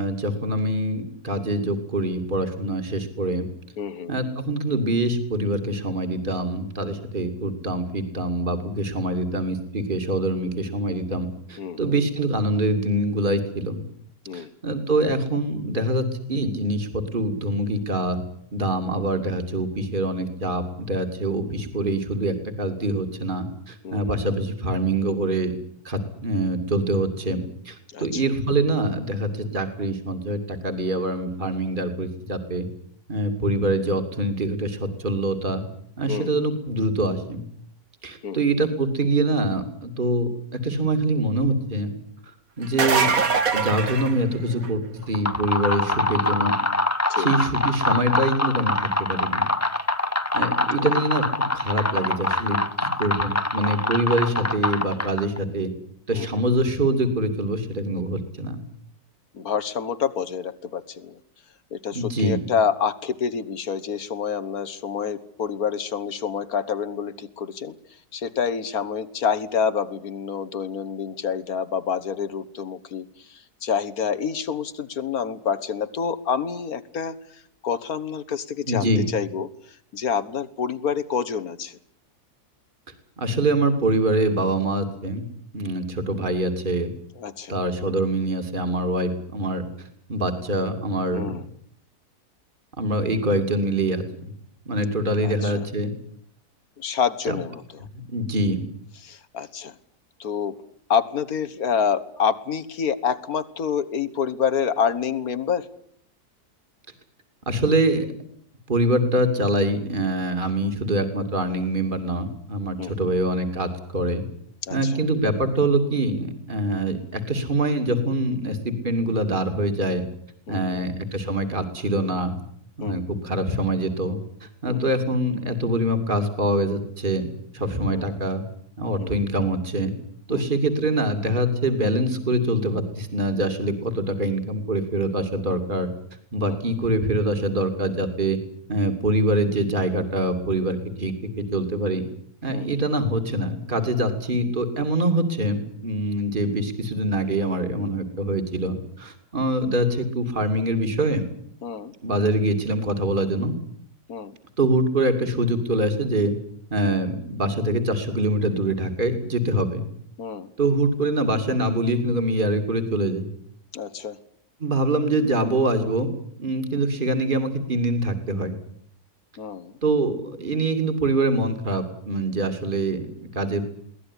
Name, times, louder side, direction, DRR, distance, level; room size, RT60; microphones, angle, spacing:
voice 1, 0.0-3.5 4.1-13.8 14.3-18.2 18.5-25.5 25.8-32.7 33.1-35.6 36.0-37.5 38.0-41.9 42.3-43.2 43.5-44.8 45.1-46.6 47.2-49.5 50.3-55.7 56.1-58.6 61.9-62.4 78.7-79.0 83.2-85.2 85.5-86.9 87.5-89.6 90.1-91.3 92.8-94.3 94.7-95.9 97.3-97.4 97.9-98.7 107.5-108.1 108.7-114.2 114.7-120.0 120.5-122.4 122.8-128.4 128.8-129.9 130.3-135.9 136.3-138.4 138.7-142.0 142.4-151.2 152.0-153.6 154.6-156.3 156.7-159.9 160.6-163.3 164.6-166.1 166.4-168.6 169.8-173.7, right 1 dB, 30° right, 6 dB, 2.8 m, -24 dB
voice 2, 3.8-4.1 11.6-11.8 14.3-14.5 23.8-24.2 27.9-28.2 36.1-36.4 38.2-38.4 47.1-47.3 50.8-50.9 56.1-56.4 59.3-61.2 61.7-67.7 68.1-73.1 73.6-77.2 77.6-79.5 79.9-81.7 87.2-87.5 91.1-91.4 95.2-95.5 96.8-97.6 99.0-99.7 100.2-100.6 100.9-105.7 112.8-112.9 114.6-114.8 120.5-120.9 122.8-123.0 124.7-124.8 127.9-128.1 129.0-129.1 130.3-130.4 136.4-136.6 142.5-142.7 151.6-151.9 154.1-154.3 160.2-160.5 163.7-164.2 169.4-169.7, left 7 dB, 65° left, 12 dB, 1.8 m, -27 dB
sound 1, 42.6-44.9 50.4-50.5 52.3-52.4, right 5 dB, 60° right, 2.2 m, -23 dB
sound 2, 45.0-55.4, left 2 dB, 10° left, 0.9 m, -24 dB
22.5 x 18.0 x 9.9 m, 0.66 s
omnidirectional pair, 1.7 m